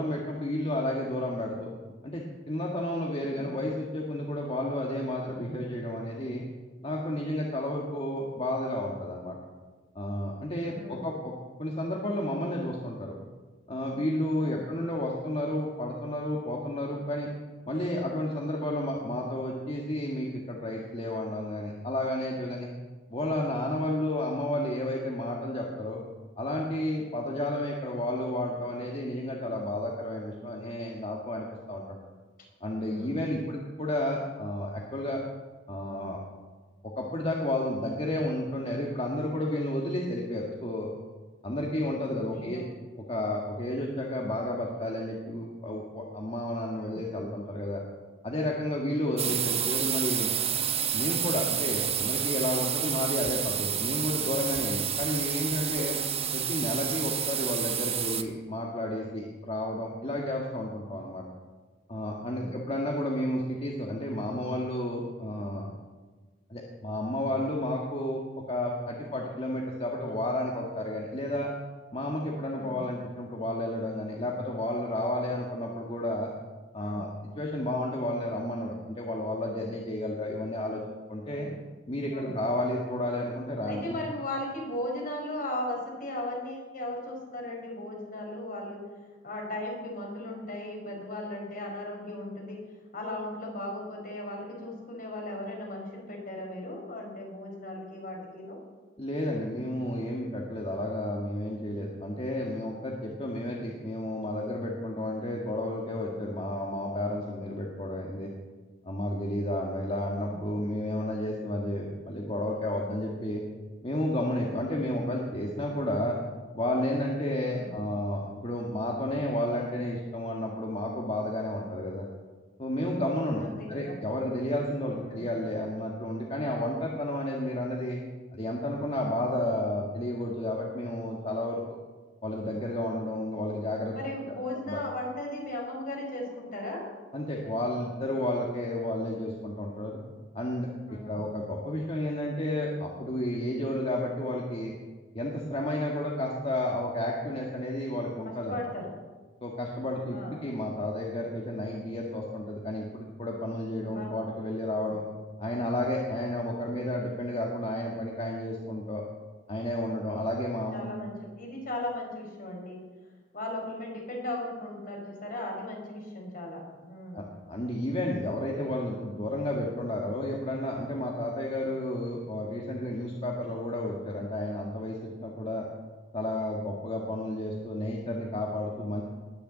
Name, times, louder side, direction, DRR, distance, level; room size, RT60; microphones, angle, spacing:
voice 1, 0.0-1.7 2.0-6.4 6.8-9.4 10.0-11.3 11.6-13.1 13.7-17.3 17.7-22.7 23.1-26.0 26.4-32.0 32.6-35.2 35.7-36.2 37.0-40.9 41.4-42.6 43.1-47.8 48.2-50.3 50.9-56.0 56.3-61.2 61.9-65.7 66.5-68.2 68.5-71.5 71.9-76.3 76.7-77.1 77.4-80.8 81.1-81.5 81.9-84.0 99.0-108.3 108.8-113.4 113.8-116.2 116.5-122.0 122.6-123.4 123.7-128.0 128.3-131.6 132.2-133.9 134.7-134.8 137.1-140.0 140.3-144.7 145.1-148.6 149.4-155.0 155.4-159.0 159.5-160.9 167.1-175.6 176.1-179.0, left 1 dB, 35° left, -1 dB, 1.7 m, -31 dB
voice 2, 3.2-3.6 10.7-11.2 14.4-14.6 32.7-33.4 35.8-36.1 42.3-42.6 46.7-47.0 49.1-49.4 62.2-62.6 72.6-72.9 76.8-77.1 81.2-81.5 82.1-82.4 83.6-88.8 89.2-92.6 92.9-98.6 110.0-110.4 117.4-117.7 123.4-124.0 124.9-125.3 133.9-136.8 140.9-141.2 148.2-148.9 150.1-150.5 153.8-154.1 154.7-154.9 156.7-156.8 160.7-162.8 163.3-167.2, left 1 dB, 50° left, 0 dB, 4.6 m, -37 dB
sound 1, 49.2-58.2, right 8 dB, 35° right, 0.9 m, -29 dB
20.0 x 6.8 x 8.1 m, 1.3 s
head